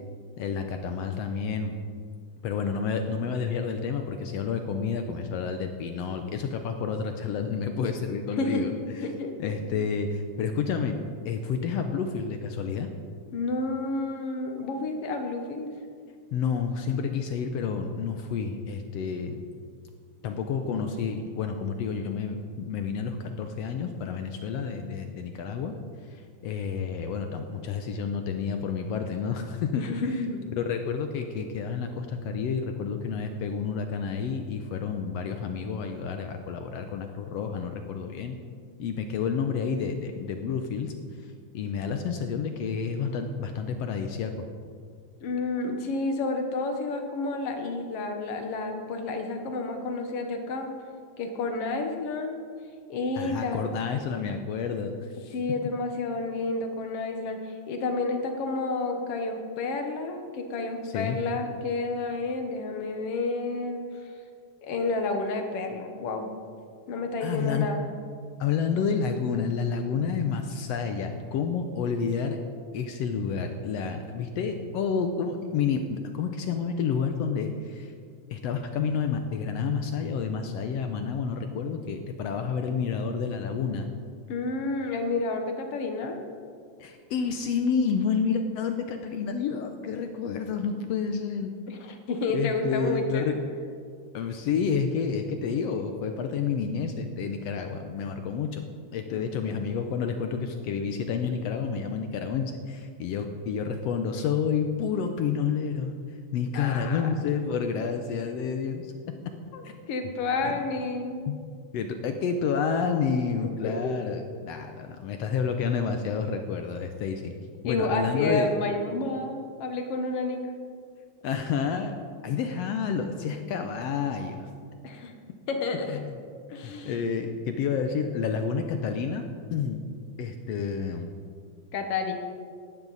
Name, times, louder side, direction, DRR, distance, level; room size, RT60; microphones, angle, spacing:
voice 1, 0.4-1.7 2.4-8.7 9.4-11.0 11.2-12.9 16.3-19.4 20.2-25.7 26.1-30.2 30.6-38.4 38.8-44.5 53.2-55.3 60.8-61.2 67.2-67.7 68.4-72.4 72.7-77.9 78.3-83.9 86.8-91.5 92.3-93.3 94.1-98.6 98.9-108.9 109.6-109.7 110.4-110.6 111.3-111.4 111.7-117.3 117.6-118.5 121.2-121.9 122.2-124.5 125.9-126.2 126.6-129.2 129.5-129.8 130.2-131.1, left 6 dB, 75° left, 6 dB, 1.5 m, -29 dB
voice 2, 13.3-15.7 29.8-30.4 45.2-50.7 51.2-52.4 52.9-53.6 55.3-64.1 64.6-66.3 66.9-67.8 84.3-86.2 91.7-93.3 99.1-99.3 106.5-107.1 109.5-111.2 113.6-113.9 117.6-120.4 124.8-125.1 125.5-126.0 126.5-127.0 131.7-132.1, left 3 dB, 60° left, 5 dB, 1.8 m, -30 dB
16.0 x 12.0 x 4.0 m, 2.1 s
omnidirectional pair, 3.6 m